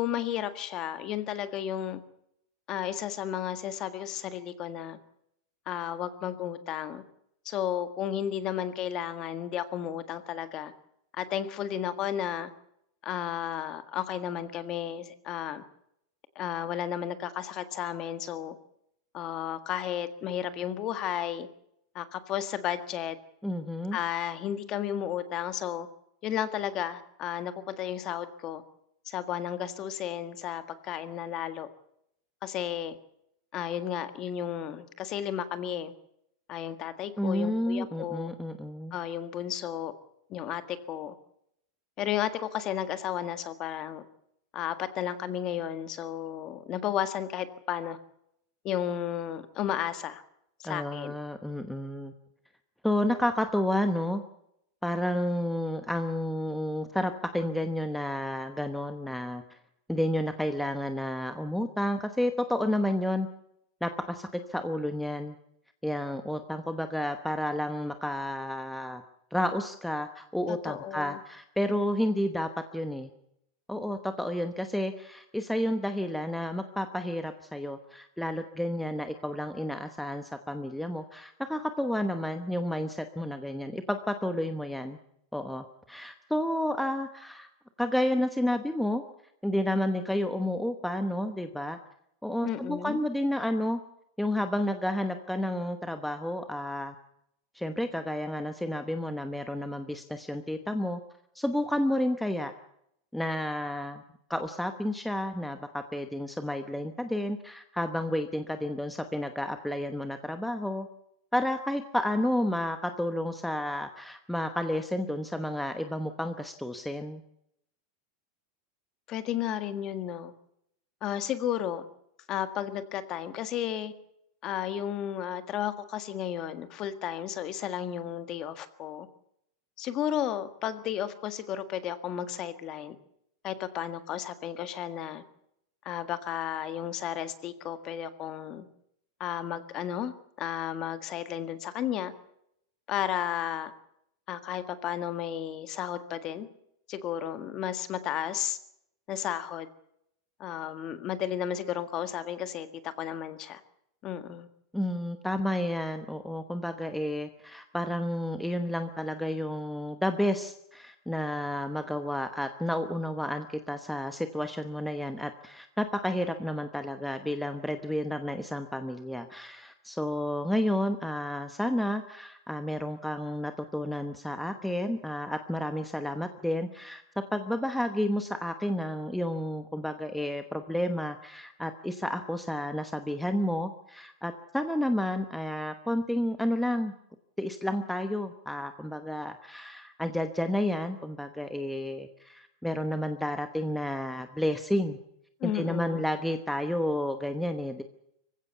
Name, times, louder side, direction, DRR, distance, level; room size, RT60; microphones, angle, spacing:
voice 1, 0.0-2.0 2.7-5.0 5.7-7.0 7.4-10.7 11.2-12.5 13.0-15.6 16.3-18.5 19.1-21.5 21.9-23.2 23.9-25.9 26.2-28.6 29.0-31.7 32.4-33.0 33.5-35.9 36.5-38.3 38.9-39.9 40.3-41.1 42.0-44.0 44.5-48.0 48.6-50.2 50.6-51.1 70.5-71.2 92.4-93.0 119.1-120.3 121.0-121.9 122.3-123.9 124.4-129.1 129.8-133.0 133.4-135.2 135.8-138.7 139.2-140.1 140.4-142.1 142.9-143.7 144.3-146.5 146.9-148.6 149.1-149.7 150.4-153.6 154.0-154.5 195.4-196.0, left 10 dB, 25° left, 11 dB, 1.7 m, -33 dB
voice 2, 23.4-24.0 37.2-39.0 50.6-52.1 52.8-54.2 54.8-59.6 59.9-63.3 63.8-65.3 65.8-69.0 69.3-73.1 73.7-85.0 85.3-87.5 87.8-89.0 89.4-91.8 92.2-93.8 94.2-96.9 97.5-101.0 101.3-102.5 103.1-104.0 104.3-110.9 111.3-117.2 154.7-186.9 187.4-195.0 195.4-197.8, left 1 dB, ahead, 7 dB, 1.0 m, -31 dB
25.0 x 16.0 x 8.2 m, 0.76 s
supercardioid pair, 170°, 2 cm